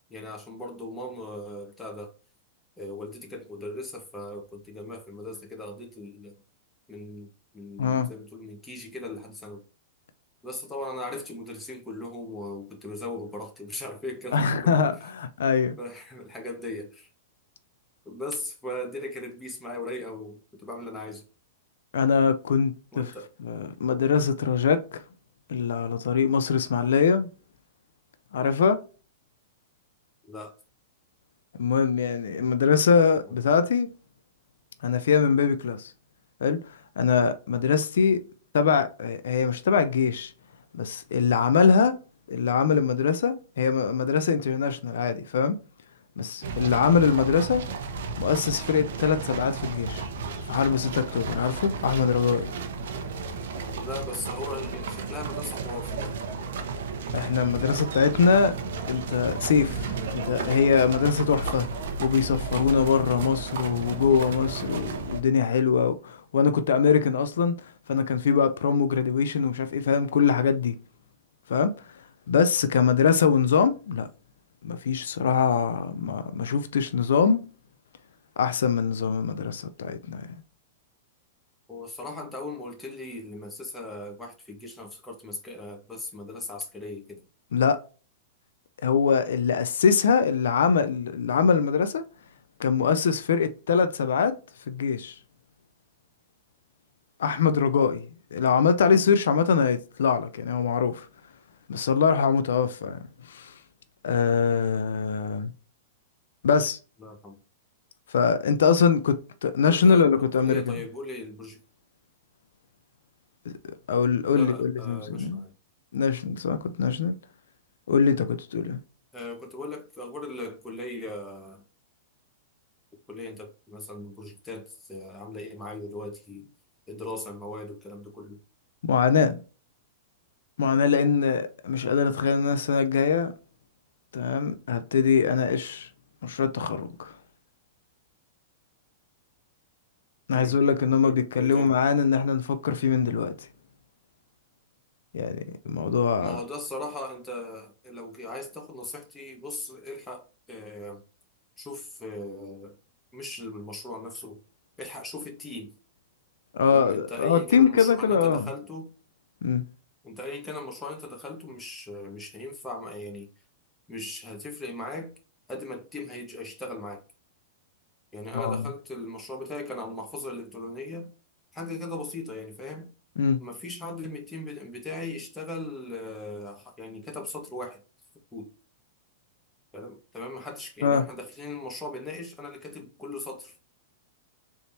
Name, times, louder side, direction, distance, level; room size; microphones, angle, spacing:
voice 1, 0.1-2.1 2.8-6.4 6.9-9.6 10.4-14.9 15.8-17.1 18.0-21.2 22.9-23.3 30.3-30.5 53.7-56.2 81.7-87.2 107.0-107.4 109.6-111.6 114.3-115.5 119.1-121.6 123.1-126.5 126.9-128.4 140.3-140.6 141.0-141.7 146.2-151.0 151.6-152.8 153.1-154.4 154.8-155.7 156.7-158.9 160.0-163.3 163.9-165.1 165.5-167.0 168.1-171.1 171.5-172.9 173.4-177.8 178.3-178.5 179.7-183.6, left 2 dB, 10° left, 1.2 m, -38 dB
voice 2, 7.8-8.1 14.3-15.8 21.9-23.1 23.4-25.0 25.5-27.3 28.3-28.8 31.6-33.9 34.8-35.9 36.4-36.6 37.0-38.2 38.5-40.3 40.7-42.0 42.3-45.6 46.2-47.6 48.2-50.1 50.5-52.5 57.1-58.6 58.9-61.7 62.0-70.7 71.5-71.7 72.3-74.1 74.6-77.4 78.4-80.3 87.5-87.8 88.8-92.0 92.6-94.3 94.7-95.2 97.2-101.1 101.7-103.0 103.2-103.5 104.0-105.5 106.4-106.8 108.1-110.8 113.5-113.6 113.9-115.4 115.9-117.2 117.9-118.8 128.8-129.4 130.6-133.3 134.1-135.9 136.2-137.1 140.3-143.3 145.1-146.4 156.5-158.5 159.4-159.7 168.3-168.7 173.2-173.4 180.8-181.0, left 6 dB, 85° left, 0.5 m, -23 dB
sound 1, 46.4-65.2, right 4 dB, 75° right, 0.9 m, -33 dB
4.1 x 3.5 x 2.7 m
hypercardioid pair, 150°, 0 cm